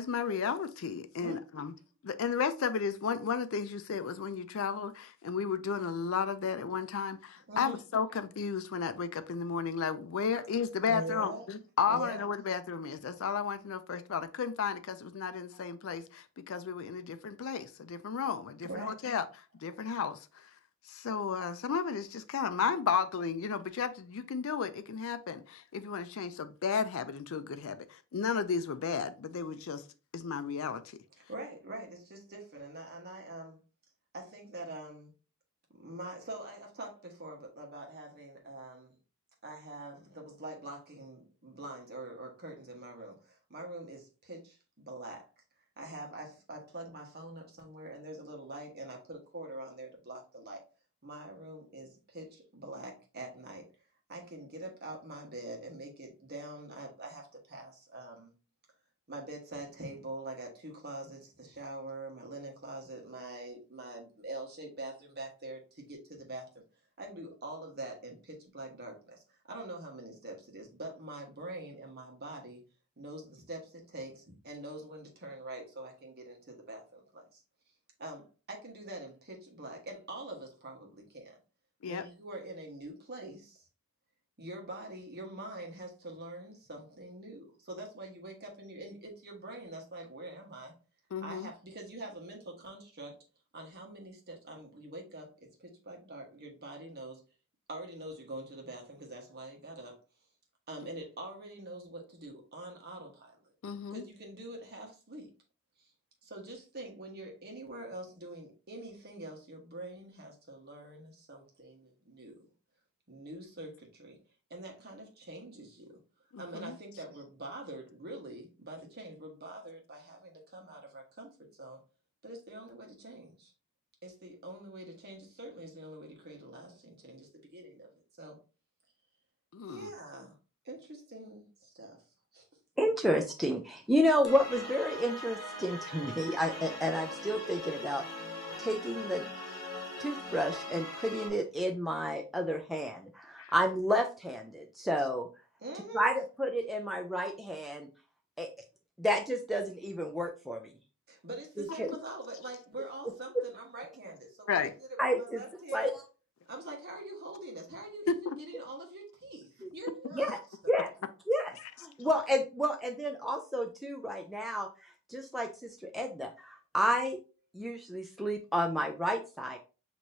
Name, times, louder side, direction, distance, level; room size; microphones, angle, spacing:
voice 1, 0.0-1.7 2.0-19.2 19.6-20.2 20.9-27.8 28.1-29.8 30.1-30.8 81.8-82.0 91.1-91.5 103.6-104.0 116.3-116.7 129.5-129.9 143.4-143.5 154.5-154.7 158.1-158.2, left 6 dB, 65° left, 0.4 m, -33 dB
voice 2, 1.2-1.7 7.5-7.8 10.3-10.5 10.9-11.5 11.9-12.2 15.5-15.6 18.6-19.1 31.2-33.6 34.1-35.1 35.7-39.0 39.4-45.3 45.8-50.6 51.0-53.7 54.1-58.3 59.1-66.6 67.0-72.6 73.0-77.4 78.0-81.4 81.8-83.7 84.4-90.7 91.2-93.2 93.5-97.2 97.7-100.0 100.7-103.4 103.9-105.3 105.8-105.9 106.2-112.5 113.1-114.2 114.5-116.0 116.4-121.3 121.6-121.8 122.2-123.5 124.0-128.4 129.7-130.4 130.6-132.0 132.3-132.5 145.6-146.1 151.1-154.9 155.2-155.9 156.5-160.4, right 1 dB, 50° right, 1.3 m, -44 dB
voice 3, 132.8-138.0 138.6-139.2 140.0-145.3 145.9-147.9 148.4-148.5 149.0-150.7 151.8-151.9 155.0-155.4 155.7-155.9 159.6-159.7 160.1-160.3 160.7-160.9 161.3-161.5 161.8-164.7 165.1-167.2 167.5-169.6, equal, ahead, 0.4 m, -31 dB
sound 1, 134.2-141.3, left 1 dB, 20° left, 2.2 m, -41 dB
6.2 x 3.0 x 2.6 m
head